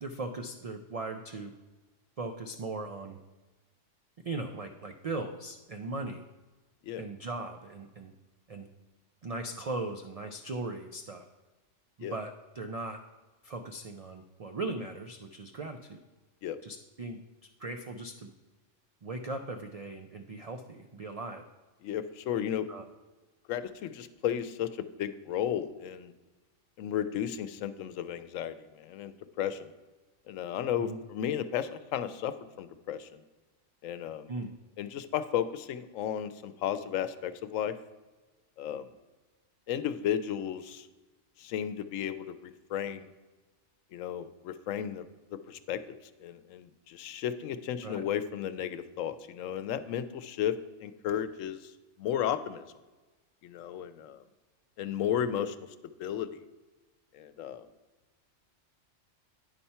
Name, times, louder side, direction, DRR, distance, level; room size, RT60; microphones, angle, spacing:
voice 1, 0.0-1.5 2.2-3.2 4.2-6.2 7.0-8.1 8.5-8.7 9.2-11.2 12.0-13.0 13.4-16.0 16.6-17.2 17.6-18.3 19.0-21.4 22.3-22.4 22.7-22.8 30.8-31.0 34.3-34.5 47.8-48.0, right 2 dB, 75° right, 5 dB, 0.3 m, -38 dB
voice 2, 21.8-22.7 23.5-26.1 26.8-29.7 30.3-33.2 33.8-34.3 34.8-37.7 38.6-38.9 39.7-40.9 41.4-43.1 43.9-45.0 45.3-50.6 50.8-51.7 52.0-52.6 53.4-54.2 54.8-55.6 56.0-56.4 57.1-57.7, left 9 dB, 85° left, 12 dB, 1.0 m, -34 dB
9.6 x 4.3 x 5.5 m, 1.2 s
omnidirectional pair, 1.3 m